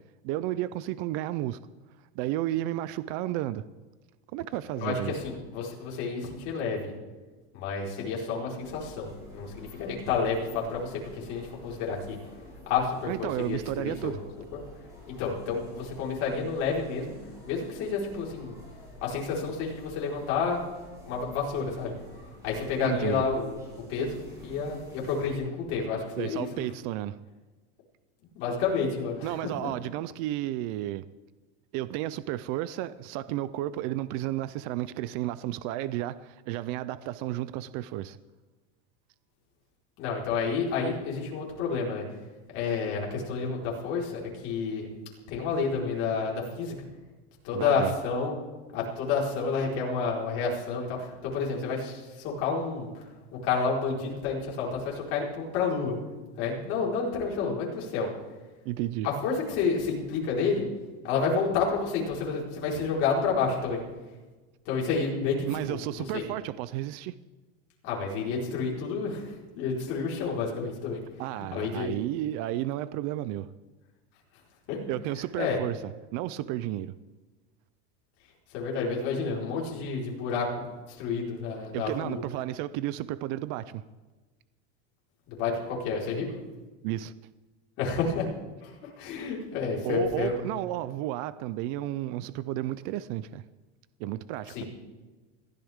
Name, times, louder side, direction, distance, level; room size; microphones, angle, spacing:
voice 1, 0.2-1.6 2.2-3.6 4.3-5.1 13.1-14.2 22.8-23.2 26.2-27.2 29.2-31.1 31.7-38.2 47.5-47.9 58.7-59.1 65.5-67.2 71.2-73.5 74.9-76.9 81.7-83.8 86.8-87.1 89.8-93.4 94.0-94.6, right 14 dB, 40° right, 0.4 m, -32 dB
voice 2, 4.8-6.9 7.5-12.2 12.7-14.2 14.5-14.6 15.1-17.2 17.5-18.6 19.0-20.6 21.0-22.0 22.4-26.7 28.3-29.3 29.6-29.7 40.0-42.0 42.5-44.9 45.3-46.7 47.4-48.3 48.7-56.0 56.4-58.1 59.0-60.6 61.0-63.8 64.7-66.3 67.8-71.0 71.4-71.9 74.7-74.8 75.3-75.6 78.5-80.5 80.9-82.2 85.3-86.3 87.8-88.3 88.6-90.4 94.5-94.7, left 5 dB, 45° left, 4.5 m, -30 dB
sound 1, 8.6-25.4, left 1 dB, 10° right, 5.9 m, -50 dB
21.5 x 15.5 x 3.6 m
supercardioid pair, 170°, 33 cm